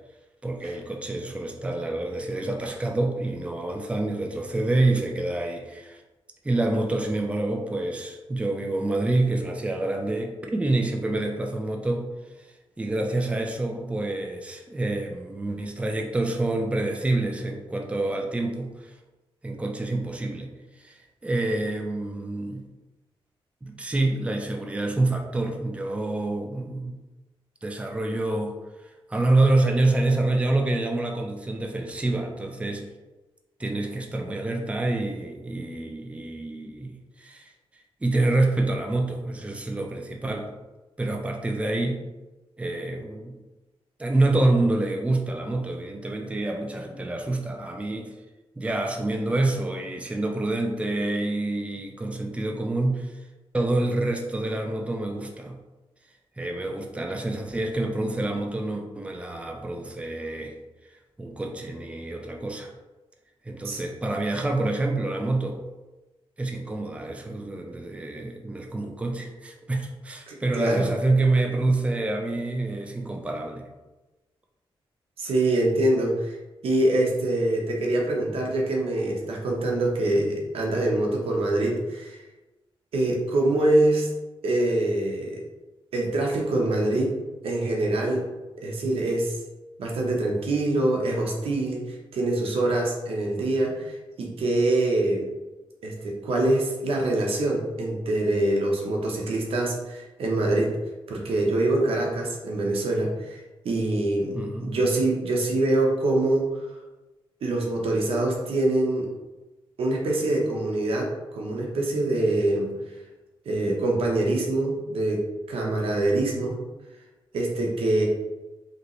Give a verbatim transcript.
porque el coche suele estar en las grandes ciudades atascado y no avanza ni retrocede y se queda ahí. Y las motos, sin embargo, pues yo vivo en Madrid, que es una ciudad grande, y siempre me desplazo en moto. Y gracias a eso, pues eh, mis trayectos son predecibles en cuanto al tiempo. En coche es imposible. Eh, sí, la inseguridad es un factor. Yo desarrollo, a lo largo de los años he desarrollado lo que yo llamo la conducción defensiva. Entonces tienes que estar muy alerta y, y- y tener respeto a la moto. Eso es lo principal. Pero a partir de ahí, eh, no a todo el mundo le gusta la moto, evidentemente a mucha gente le asusta. A mí, ya asumiendo eso y siendo prudente y con sentido común, todo el resto de las motos me gusta. Eh, me gustan las sensaciones que me produce la moto, no me la produce un coche ni otra cosa. Entonces, para viajar, por ejemplo, la moto es incómoda, eso de- de- de- no es como un coche, pero, pero la Claro. sensación que me produce a mí es incomparable. Sí, entiendo. Y este, te quería preguntar, ya que me estás contando que andas en moto por Madrid, eh, ¿cómo es eh, el tráfico en Madrid en general? Es decir, ¿es bastante tranquilo, es hostil, tiene sus horas en el día? ¿Y qué, este, cuál es la relación entre los motociclistas en Madrid? Porque yo vivo en Caracas, en Venezuela, y Ujú. yo sí, yo sí veo cómo los motorizados tienen una especie de comunidad, como una especie de eh, compañerismo, de camaraderismo, este, que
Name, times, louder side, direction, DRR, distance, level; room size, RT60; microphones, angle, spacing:
voice 1, 0.4-6.0 6.4-12.1 12.8-18.9 19.4-20.5 20.8-22.6 23.6-26.9 27.6-28.5 29.1-32.8 33.6-37.5 38.0-40.5 41.0-42.0 42.6-43.3 44.0-48.1 48.6-53.1 53.5-55.6 56.4-60.5 61.2-62.7 63.5-65.6 66.4-73.6 104.3-104.7, right 2 dB, 15° right, 2 dB, 0.5 m, -27 dB
voice 2, 70.3-70.9 75.2-76.4 76.6-82.2 82.9-84.1 84.4-85.4 85.9-87.2 87.4-88.3 88.6-89.4 89.8-95.3 95.8-100.8 101.1-106.5 107.4-109.1 109.8-112.8 113.4-116.6 117.3-118.1, right 2 dB, 90° right, -1 dB, 1.0 m, -24 dB
5.1 x 3.1 x 3.1 m, 1.1 s
wide cardioid pair, 130°, 10 cm